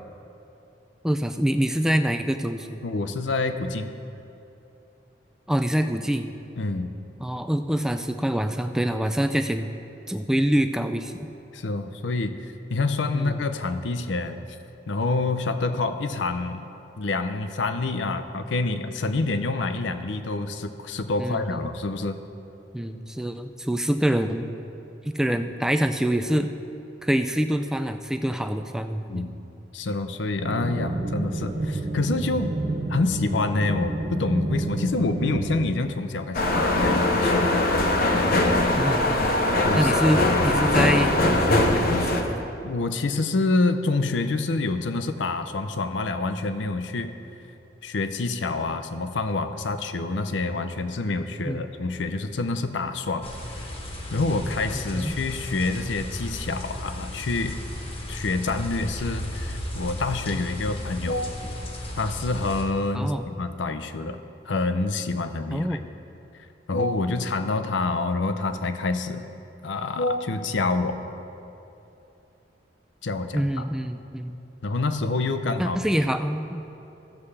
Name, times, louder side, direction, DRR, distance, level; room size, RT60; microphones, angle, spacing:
voice 1, 1.0-2.8 5.5-6.3 7.2-9.7 10.1-11.1 13.1-13.4 21.2-21.7 22.7-24.5 25.1-26.5 27.0-29.3 38.8-39.3 39.7-42.5 51.5-51.7 54.7-55.1 62.9-63.2 65.5-65.8 73.3-74.3 75.6-76.6, equal, 5° right, 8 dB, 0.3 m, -25 dB
voice 2, 2.8-3.9 6.6-6.9 11.5-12.4 12.7-14.4 14.9-16.6 17.0-22.2 29.1-29.3 29.7-32.5 32.9-37.6 39.6-39.9 42.6-47.1 47.8-53.3 54.1-57.6 58.1-61.3 62.0-65.8 66.7-69.3 69.6-71.0 73.0-73.5 74.6-75.8, left 3 dB, 80° left, 9 dB, 0.6 m, -27 dB
sound 1, 30.4-35.6, right 2 dB, 45° right, 0.7 m, -29 dB
sound 2, 36.3-42.2, left 1 dB, 50° left, 0.8 m, -21 dB
sound 3, 53.2-62.6, left 1 dB, 30° left, 1.1 m, -35 dB
15.5 x 7.0 x 3.3 m, 2.9 s
head